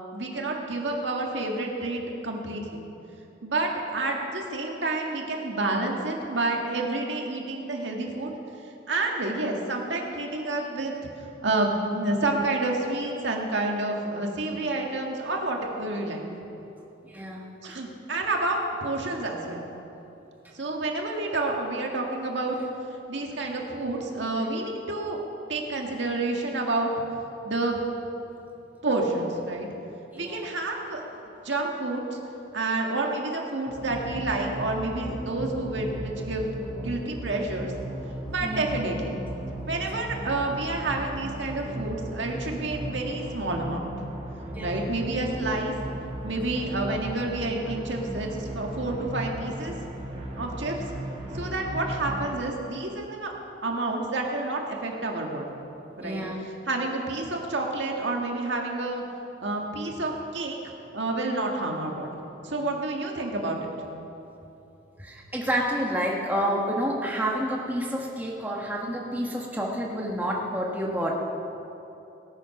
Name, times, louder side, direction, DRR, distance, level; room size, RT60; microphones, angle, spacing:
voice 1, 0.1-2.9 3.4-8.3 8.9-10.9 11.4-16.2 17.6-19.6 20.5-22.6 23.1-25.2 25.5-26.9 27.4-27.8 28.8-29.7 30.1-32.2 32.5-36.5 36.8-37.7 38.3-39.2 39.7-44.1 44.6-45.7 46.2-49.7 50.4-50.8 51.3-53.3 53.6-55.5 56.0-56.2 56.7-59.0 59.4-63.6, right 2 dB, 70° right, 1 dB, 1.8 m, -29 dB
voice 2, 17.0-17.8 30.1-30.5 38.4-38.7 44.5-44.8 56.0-56.4 65.0-71.1, equal, 10° right, -2 dB, 1.3 m, -29 dB
sound 1, 33.7-52.3, right 1 dB, 25° right, 3.2 m, -36 dB
18.0 x 9.3 x 5.9 m, 2.9 s
head